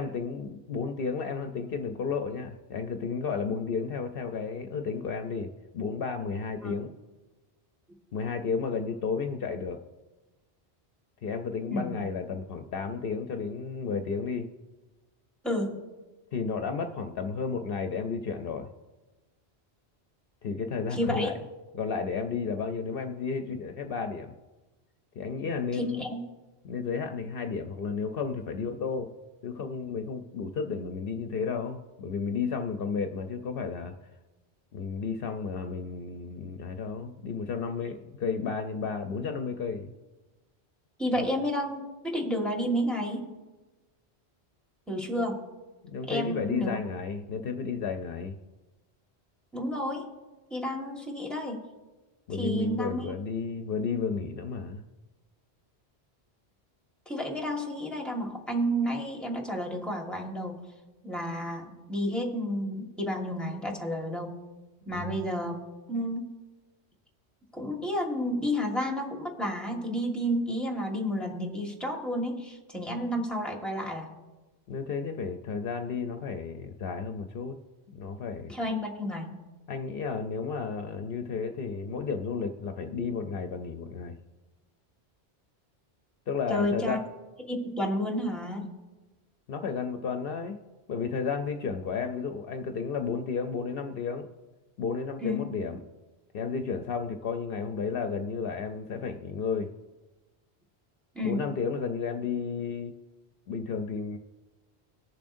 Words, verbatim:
Em tính bốn tiếng là em đang tính trên đường quốc lộ nhá. Thì anh cứ tính gọi là bốn tiếng theo theo cái ước tính của em đi. Bốn ba mười hai tiếng. mười hai tiếng mà gần như tối mình không chạy được. Thì em cứ tính ban ngày là tầm khoảng tám tiếng cho đến mười tiếng đi. Ừ. Thì nó đã mất khoảng tầm hơn một ngày để em di chuyển rồi. Thì cái thời gian Thì còn vậy lại còn lại để em đi là bao nhiêu? Nếu mà em di chuyển hết ba điểm thì anh nghĩ là thì nên em nên giới hạn thành hai điểm, hoặc là nếu không thì phải đi ô tô, chứ không mình không đủ sức để mà mình đi như thế đâu, bởi vì mình đi xong mình còn mệt mà, chứ có phải là mình đi xong mà mình ấy đâu. Đi một trăm năm mươi cây, ba nhân ba là bốn trăm năm mươi cây. thì vậy em mới đang quyết định được là đi mấy ngày, hiểu chưa? Nếu thế thì phải Em đi dài nếu ngày, nếu thế phải đi dài ngày, đúng rồi, thì đang suy nghĩ đây. bởi vì Thì mình vừa đang vừa đi vừa đi vừa nghỉ nữa mà. thì vậy mới đang suy nghĩ đây, đang bảo anh nãy em đã trả lời được câu hỏi của anh đâu, là đi hết đi bao nhiêu ngày đã trả lời ở đâu, Ừ. mà bây giờ ừm, cũng ý là đi Hà Giang nó cũng vất vả ấy. Thì đi đi ý em là đi một lần thì đi stop luôn ấy, chả nhẽ năm sau lại quay lại à? Nếu thế thì phải thời gian đi nó phải dài hơn một chút, nó phải. Theo anh bao nhiêu ngày? Anh nghĩ là nếu mà như thế thì mỗi điểm du lịch là phải đi một ngày và nghỉ một ngày, tức là Trời thời gian cha, thế đi một tuần luôn hả? nó phải gần một tuần đấy, bởi vì thời gian di chuyển của em, ví dụ anh cứ tính là bốn tiếng, bốn đến năm tiếng, bốn đến năm Ừ. tiếng một điểm, thì em di chuyển xong thì coi như ngày hôm đấy là gần như là em sẽ phải nghỉ ngơi. Ừ. Bốn năm tiếng là gần như em đi, bình thường thì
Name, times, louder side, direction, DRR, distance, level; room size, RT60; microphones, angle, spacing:
voice 1, 0.0-6.9 8.1-9.8 11.2-14.5 16.3-18.7 20.4-21.3 21.7-24.4 25.2-26.0 26.6-29.1 29.4-34.0 34.7-39.9 41.2-41.3 45.9-48.4 52.3-54.8 64.9-65.2 74.7-77.6 77.9-78.5 79.7-84.2 86.3-87.0 89.5-90.6 90.9-94.3 94.8-95.8 96.3-99.7 101.2-102.9 103.5-104.2, left 5 dB, 65° left, 5 dB, 0.8 m, -32 dB
voice 2, 15.4-15.8 20.9-21.3 25.7-26.2 41.0-43.3 44.9-45.4 46.1-46.8 49.5-50.1 50.5-51.6 52.4-53.0 57.1-60.6 61.0-64.3 64.8-65.6 65.9-66.3 67.5-74.1 78.5-79.4 86.5-87.0 87.5-88.7 95.2-95.5 101.1-101.5, equal, ahead, 1 dB, 1.4 m, -31 dB
19.0 x 7.2 x 2.6 m, 1.2 s
omnidirectional pair, 1.1 m